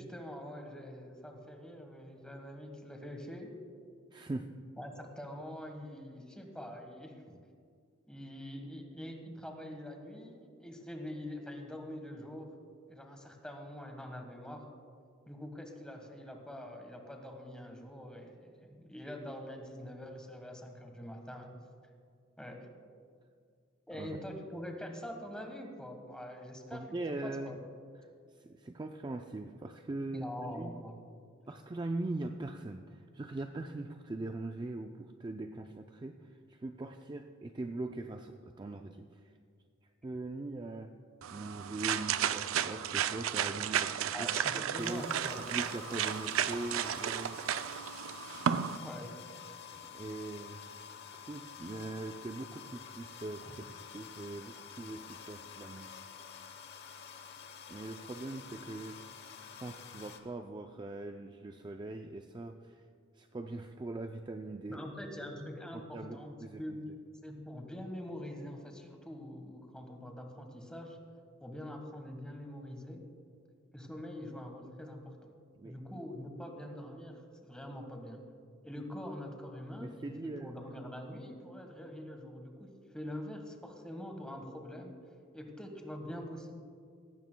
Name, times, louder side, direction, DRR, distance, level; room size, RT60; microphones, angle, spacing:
voice 1, 0.0-3.5 4.8-7.4 8.1-12.5 12.9-14.6 15.3-21.6 22.4-22.7 23.9-27.6 30.1-30.9 44.1-45.6 48.8-49.1 64.7-66.8 67.2-71.0 71.4-73.0 73.7-75.4 75.6-78.2 78.6-84.9 85.3-86.5, left 1 dB, 5° left, 3 dB, 1.3 m, -44 dB
voice 2, 4.1-4.5 23.9-24.2 26.7-27.6 28.4-30.7 31.5-39.3 40.0-41.0 41.3-45.0 45.4-47.4 49.9-50.6 51.1-55.9 57.7-59.1 59.6-62.8 63.2-64.9 65.9-66.8 75.6-76.0 79.8-80.5, right 2 dB, 20° right, 5 dB, 0.4 m, -41 dB
sound 1, 41.2-48.8, right 9 dB, 85° right, 0.4 m, -33 dB
sound 2, 44.8-60.2, left 7 dB, 55° left, 1.0 m, -49 dB
17.5 x 15.0 x 2.2 m, 2.2 s
head